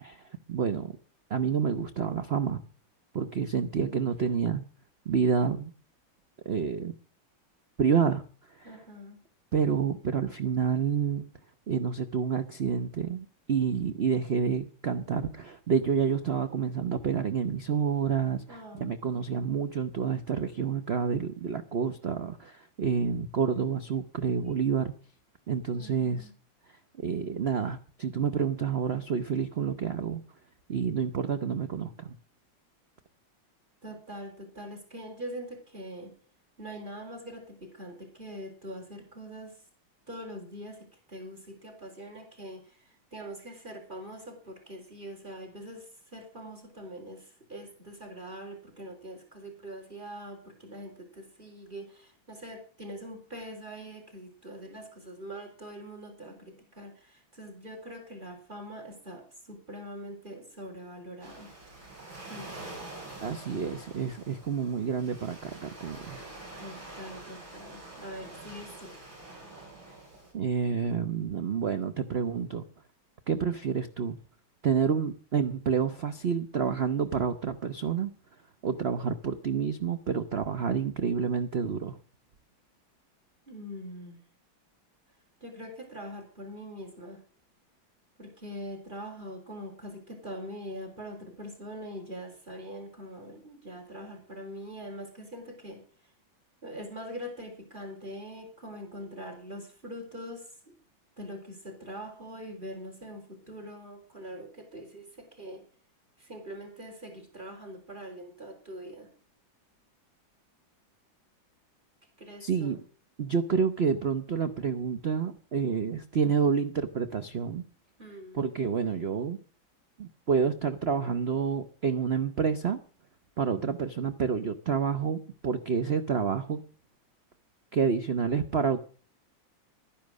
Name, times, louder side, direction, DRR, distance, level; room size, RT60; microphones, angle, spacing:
voice 1, 0.5-0.9 1.3-2.6 3.1-4.6 5.1-5.7 6.5-6.9 7.8-8.2 8.6-8.7 9.5-11.3 11.7-24.9 25.5-26.3 27.0-30.2 30.7-32.1 63.2-66.2 70.3-72.6 73.3-74.2 74.6-78.1 78.6-82.0 112.4-112.8 113.2-117.6 118.3-119.4 120.0-122.8 123.4-126.6 127.7-128.8, right 6 dB, 55° right, 10 dB, 0.7 m, -28 dB
voice 2, 8.6-9.2 18.5-18.9 25.7-26.3 33.8-36.1 36.6-39.5 40.1-42.6 43.1-45.9 46.1-47.2 47.5-61.5 62.3-62.5 66.6-69.0 83.5-84.2 85.4-87.2 88.2-95.8 96.6-100.4 101.2-105.6 106.2-109.1 112.2-112.8 118.0-118.4, equal, 25° right, 1 dB, 4.4 m, -43 dB
Waves surf, 61.2-70.3, right 2 dB, 75° right, 6.3 m, -46 dB
12.0 x 10.5 x 6.3 m, 0.40 s
omnidirectional pair, 2.2 m